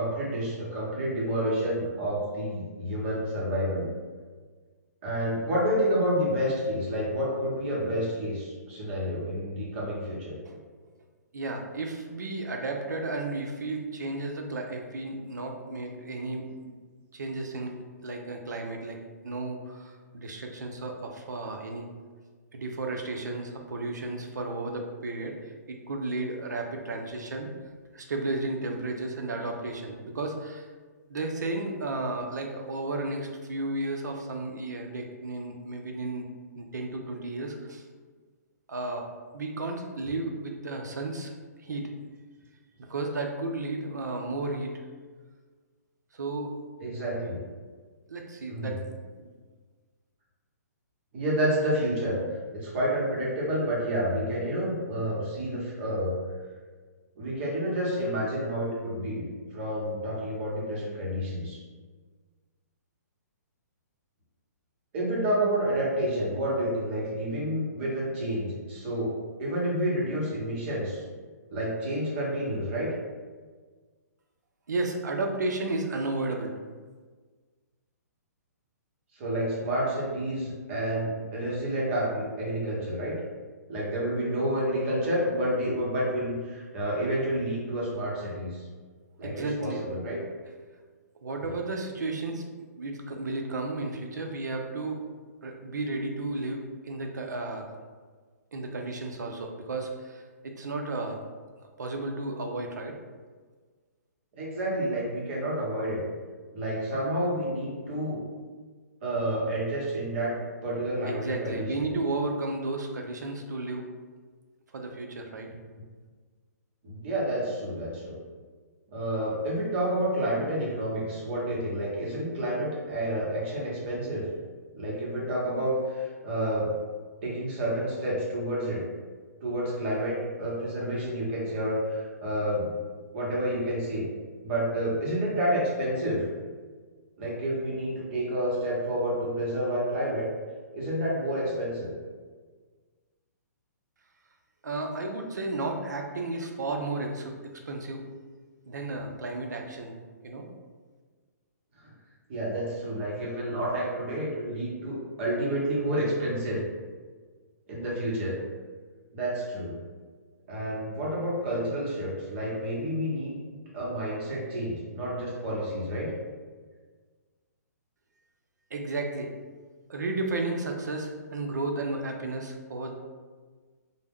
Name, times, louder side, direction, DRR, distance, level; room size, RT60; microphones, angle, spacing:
voice 1, 0.0-3.8 5.0-10.4 46.8-47.4 48.5-48.7 51.1-56.1 57.2-61.6 64.9-69.1 69.4-71.0 71.5-72.9 79.1-83.2 83.7-88.6 89.2-90.2 104.4-106.0 106.5-108.2 109.0-110.4 110.6-111.7 116.8-118.2 118.9-124.2 124.7-126.7 127.2-128.8 129.4-132.7 133.1-134.1 134.4-136.3 137.2-140.3 140.7-141.9 152.3-156.6 157.7-158.4 159.1-159.7 160.5-163.3 163.7-166.1, equal, 45° right, -5 dB, 0.8 m, -29 dB
voice 2, 11.3-16.7 17.1-17.7 18.0-21.9 22.5-27.5 27.9-30.7 31.1-36.3 36.6-37.8 38.7-39.1 39.3-41.3 41.6-41.9 42.8-44.8 46.1-46.5 47.2-47.3 48.1-49.3 74.7-76.5 89.2-89.8 91.2-92.4 92.8-95.0 95.4-97.7 98.5-101.2 101.8-103.0 111.1-113.9 114.7-115.5 144.6-148.0 148.6-149.9 150.2-150.5 168.7-169.3 169.9-172.9, right 2 dB, 85° right, 3 dB, 0.5 m, -33 dB
2.1 x 2.0 x 3.4 m, 1.5 s
hypercardioid pair, 140°, 9 cm